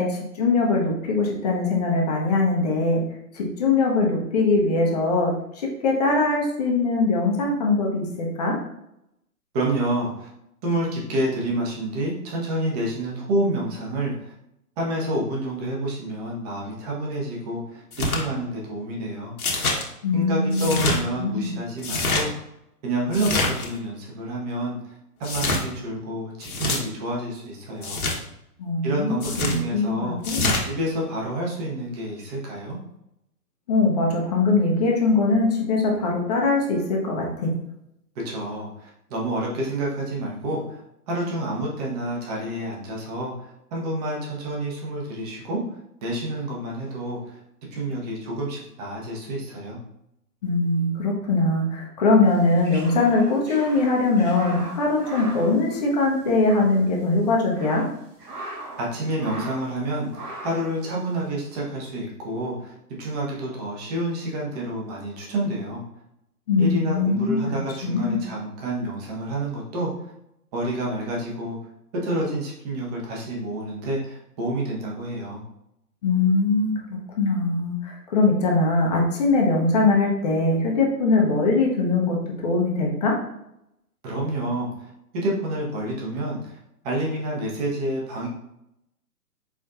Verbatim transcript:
집중력을 높이고 싶다는 생각을 많이 하는데 집중력을 높이기 위해서 쉽게 따라할 수 있는 명상 방법이 있을까? 숨을 깊게 들이마신 뒤 천천히 내쉬는 호흡 명상을 삼에서 오 분 정도 해보시면 마음이 차분해지고 집중하는 데 도움이 돼요. 생각이 떠오르면 음. 무시하지 말고 그냥 흘러가게 두는 연습을 하면 산만함이 줄고 집중력이 좋아질 수 있어요. 이런 어, 방법들 중에서 유용하네. 집에서 바로 할 수 있는 게 있을까요? 어, 맞아. 방금 얘기해 준 거는 집에서 바로 따라할 수 있을 것 같아. 그쵸. 너무 어렵게 생각하지 말고 하루 중 아무 때나 자리에 앉아서 한 분만 천천히 숨을 들이쉬고 내쉬는 것만 해도 집중력이 조금씩 나아질 수 있어요. 음, 그렇구나. 그러면은 명상을 꾸준히 하려면 하루 중 어느 시간대에 하는 게 더 효과적이야? 아침에 명상을 하면 하루를 차분하게 시작할 수 있고 집중하기도 더 쉬운 시간대로 많이 추천돼요. 일이나 공부를 음, 하다가 중간에 아침. 잠깐 명상을 하는 것도 머리가 맑아지고 흐트러진 집중력을 다시 모으는데 도움이 된다고 해요. 음, 그렇구나. 그럼 있잖아. 아침에 명상을 할 때 휴대폰을 멀리 두는 것도 도움이 될까? 그럼요. 휴대폰을 멀리 두면 알림이나 메시지에 방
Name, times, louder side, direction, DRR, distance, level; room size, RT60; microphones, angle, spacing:
voice 1, 0.0-3.0 3.3-5.3 5.6-8.6 20.0-21.6 28.6-30.5 33.7-37.5 50.4-57.8 66.5-67.6 67.8-68.2 76.0-76.7 77.2-82.2 82.4-83.1, left 3 dB, 25° left, -1 dB, 0.8 m, -22 dB
voice 2, 9.5-10.3 10.6-14.3 14.8-19.3 20.1-22.3 22.8-28.0 28.8-30.2 30.6-32.8 38.1-40.8 41.1-45.6 46.0-47.4 47.7-49.8 58.8-65.8 66.6-70.1 70.5-71.6 71.9-75.4 84.0-86.6 86.8-88.3, right 1 dB, 25° right, -3 dB, 1.1 m, -29 dB
sound 1, 17.9-18.2 19.4-19.8 20.5-21.0 21.8-22.2 23.1-23.7 25.2-25.6 26.4-26.8 27.8-28.2 29.2-29.6 30.2-30.6, left 2 dB, 65° left, 1.1 m, -25 dB
sound 2, 52.3-56.4 56.7-56.8 57.3-58.9 59.2-59.8 60.1-60.8, right 2 dB, 70° right, 1.5 m, -39 dB
4.8 x 4.2 x 2.4 m, 0.81 s
figure-of-eight pair, 125°, 48 cm